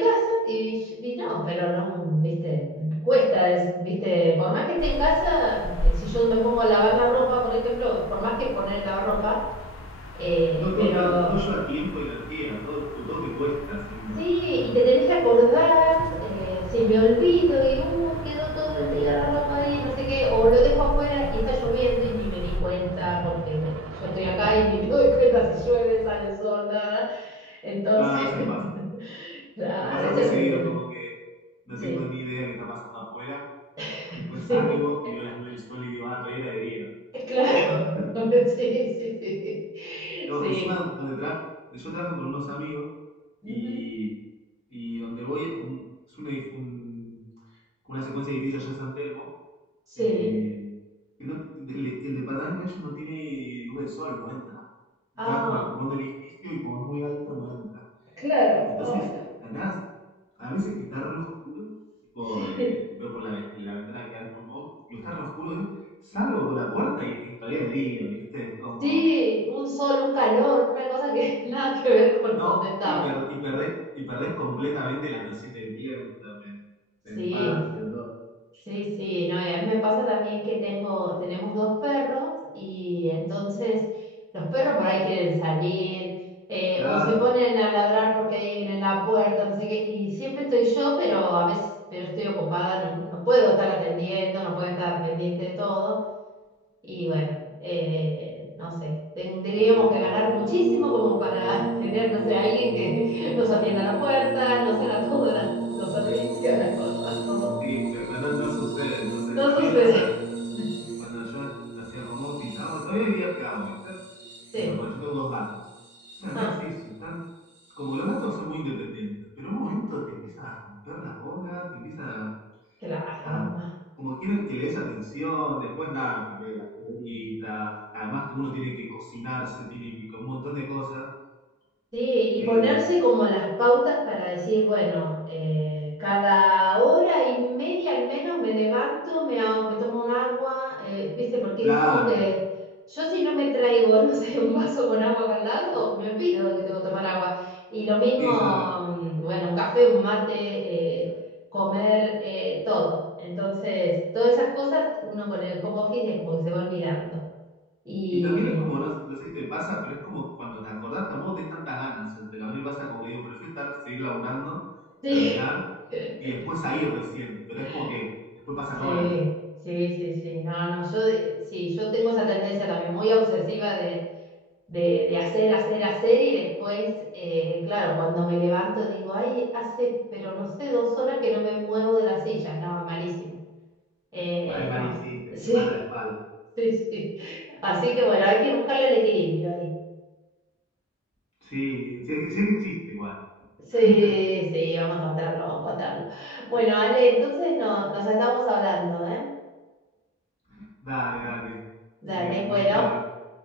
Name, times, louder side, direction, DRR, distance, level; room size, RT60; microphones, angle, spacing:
voice 1, 0.0-9.4 10.2-11.4 14.1-30.7 31.8-32.0 33.8-34.8 37.1-40.7 43.4-43.8 50.0-50.3 55.2-55.6 58.2-59.1 62.3-62.7 68.8-73.1 77.2-77.6 78.7-83.8 84.3-86.1 86.5-91.6 91.9-96.0 96.8-107.6 109.3-110.1 110.5-110.7 114.5-114.7 116.3-116.5 122.8-123.7 131.9-142.3 142.9-151.1 151.5-157.2 157.8-158.6 165.0-165.4 165.9-166.3 167.6-167.9 168.8-169.3 169.6-174.0 174.7-183.4 184.1-184.9 185.3-185.7 186.6-189.7 193.7-199.3 202.0-202.9, equal, 20° right, -9 dB, 1.1 m, -24 dB
sound 1, 4.8-22.6, equal, 80° left, 0.5 m, -33 dB
voice 2, 10.6-14.2 28.0-28.6 29.8-31.1 31.7-33.4 34.1-36.9 37.9-38.1 40.3-41.3 41.7-42.9 43.5-44.1 44.7-45.8 46.1-47.2 47.8-49.2 50.0-50.7 51.2-54.4 55.2-57.7 58.7-59.0 59.4-59.7 60.4-61.7 62.1-65.7 66.0-69.0 72.4-72.6 72.8-73.7 73.9-76.6 77.0-78.1 86.8-87.2 107.6-110.1 111.0-113.9 114.5-115.6 116.2-116.7 117.0-117.2 117.8-122.3 123.2-123.5 124.0-131.1 132.4-132.9 141.6-142.1 148.2-148.7 158.1-164.6 165.1-165.6 166.2-168.1 168.5-169.1 184.4-186.1 191.4-193.1 193.7-194.1 200.6-201.6 202.1-203.0, equal, 30° left, -8 dB, 1.4 m, -31 dB
sound 2, 15.9-26.3, right 5 dB, 85° right, 0.3 m, -36 dB
sound 3, 99.6-114.8 115.7-116.4 117.8-118.0, right 3 dB, 60° right, 0.8 m, -32 dB
5.8 x 2.4 x 2.8 m, 1.2 s
head